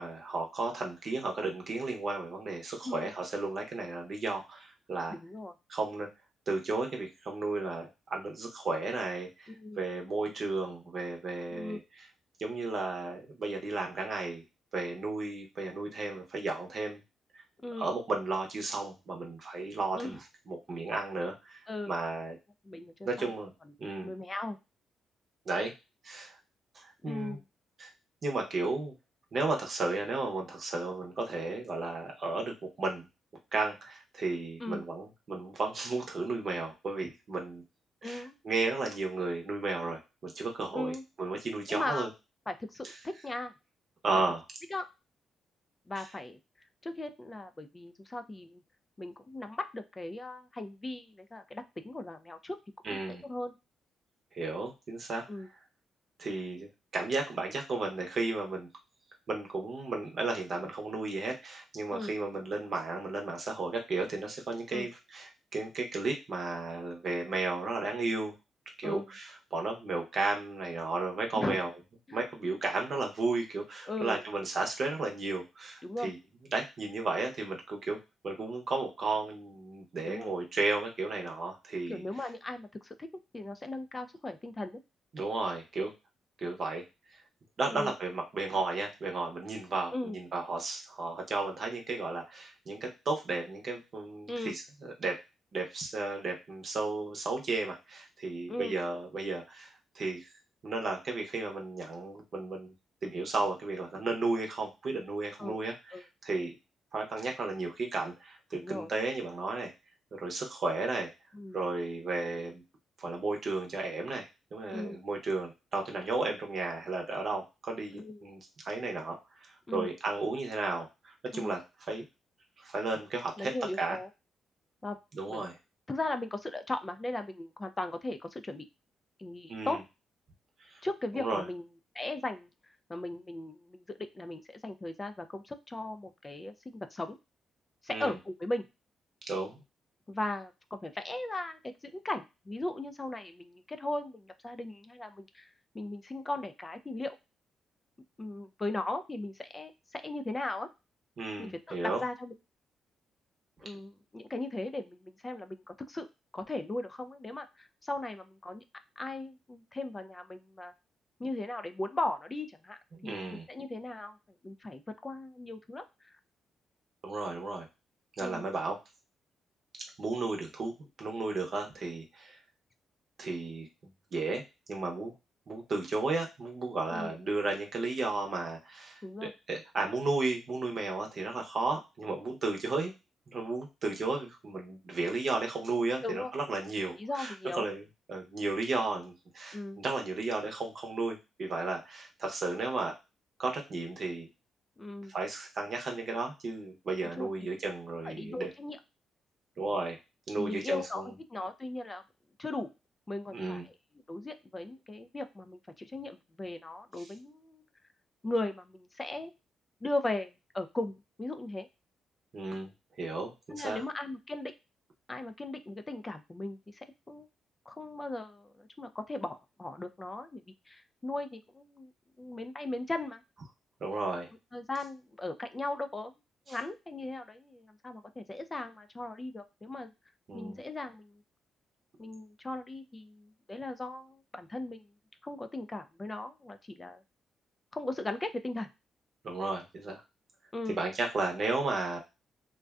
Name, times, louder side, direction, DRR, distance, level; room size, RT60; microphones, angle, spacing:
voice 1, 0.0-5.2 5.7-6.1 6.5-12.1 12.4-14.4 14.7-17.0 17.3-17.4 17.8-21.6 21.9-22.4 23.0-23.5 23.8-24.1 25.5-25.7 26.0-26.4 26.7-27.4 27.8-27.9 28.2-28.9 29.3-33.1 33.5-37.6 38.0-42.1 42.8-42.9 44.0-44.4 52.8-53.2 54.3-55.3 56.2-58.7 59.3-68.3 68.8-71.7 72.1-76.2 76.5-78.0 78.2-82.0 85.1-85.9 86.4-86.8 87.6-94.6 95.0-95.2 95.5-100.3 100.6-102.7 103.0-106.5 106.9-109.7 110.1-111.1 111.5-112.6 113.0-122.0 122.6-124.0 125.1-125.5 129.5-129.8 130.7-130.8 131.1-131.4 137.9-138.2 139.3-139.6 151.2-152.0 162.9-163.4 167.0-167.7 168.2-168.8 170.0-172.4 173.2-173.7 174.1-174.4 174.7-175.1 175.5-182.9 183.3-187.8 188.1-192.9 193.4-194.3 195.1-198.5 199.6-200.0 200.3-201.1 203.3-203.7 207.0-207.1 212.3-212.7 213.0-213.8 223.8-224.3 226.5-226.6 230.3-230.6 239.2-240.0 240.7-242.0, right 3 dB, 55° right, 2 dB, 0.7 m, -34 dB
voice 2, 5.1-5.5 9.5-9.8 11.5-11.8 17.6-17.9 19.9-20.2 21.7-21.9 22.7-23.1 24.0-24.6 27.0-27.4 34.6-34.8 38.0-38.4 40.7-41.0 41.7-42.1 42.5-43.5 44.7-44.9 45.9-46.4 46.8-48.6 49.0-52.6 52.9-53.5 55.3-55.5 61.9-62.1 64.7-64.9 68.8-69.1 71.4-71.6 72.1-72.3 73.9-74.2 75.8-76.1 80.1-80.3 81.9-84.8 87.7-87.9 89.9-90.2 94.3-94.5 98.5-98.8 105.4-105.6 105.9-106.0 106.3-106.5 108.5-108.9 111.3-111.6 114.7-115.0 117.9-118.2 119.7-119.9 121.3-121.5 123.4-124.1 124.8-125.0 125.3-125.4 125.9-128.7 129.2-129.8 130.8-131.7 131.9-132.5 132.9-137.2 137.8-138.6 140.1-147.2 148.2-150.7 151.4-152.3 153.6-156.1 156.3-158.6 159.0-160.7 161.2-162.8 163.0-164.2 164.4-166.1 168.2-168.4 176.9-177.1 179.0-179.3 186.0-186.3 187.0-187.7 189.5-189.8 194.8-195.1 197.1-197.3 198.0-198.8 200.3-202.0 202.4-202.7 203.1-203.6 204.1-207.6 208.2-209.3 209.8-211.7 213.5-214.5 215.1-217.3 217.7-221.9 222.2-223.2 224.5-226.1 226.5-229.9 230.3-231.1 232.0-234.8 235.2-237.0 237.7-238.7 240.5-240.8, left 2 dB, 25° left, 9 dB, 0.3 m, -38 dB
2.4 x 2.2 x 2.3 m, 0.26 s
cardioid pair, 75°, 0 cm